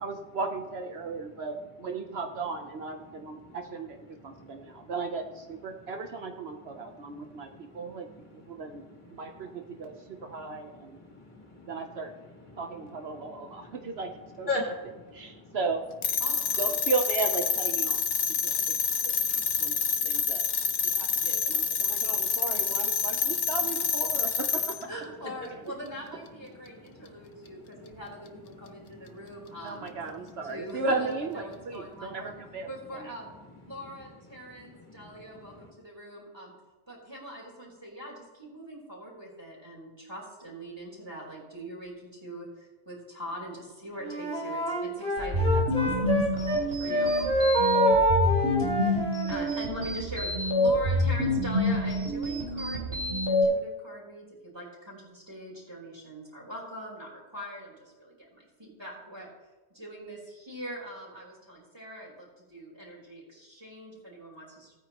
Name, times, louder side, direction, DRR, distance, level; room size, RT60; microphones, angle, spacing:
voice 1, 0.0-4.0 4.2-7.5 7.7-8.1 8.5-8.8 9.1-9.9 10.2-11.0 11.7-12.1 12.6-14.5 15.1-15.8 16.6-18.0 18.4-18.7 19.6-20.4 20.8-24.7 29.6-33.1, right 4 dB, 65° right, 4 dB, 1.0 m, -35 dB
voice 2, 3.1-3.6 4.1-4.9 6.7-12.9 13.1-14.0 14.5-15.6 18.1-22.7 23.0-23.1 26.9-28.0 28.5-29.5 30.1-30.4 31.8-32.1 34.7-35.7, left 2 dB, 45° left, 1 dB, 2.0 m, -44 dB
sound 1, 16.0-24.8, left 6 dB, 85° left, 1.1 m, -27 dB
voice 3, 16.2-16.7 19.2-19.6 24.9-29.9 30.4-32.3 32.7-36.5 36.9-47.1 47.6-47.9 48.7-59.3 59.7-64.7, equal, 20° right, -4 dB, 3.8 m, -42 dB
Wind instrument woodwind instrument, 44.0-46.6 46.9-49.6, right 1 dB, 5° left, 1.8 m, -27 dB
sound 2, 45.2-53.4, left 1 dB, 85° right, 4.1 m, -27 dB
16.5 x 9.2 x 3.0 m, 1.2 s
omnidirectional pair, 1.2 m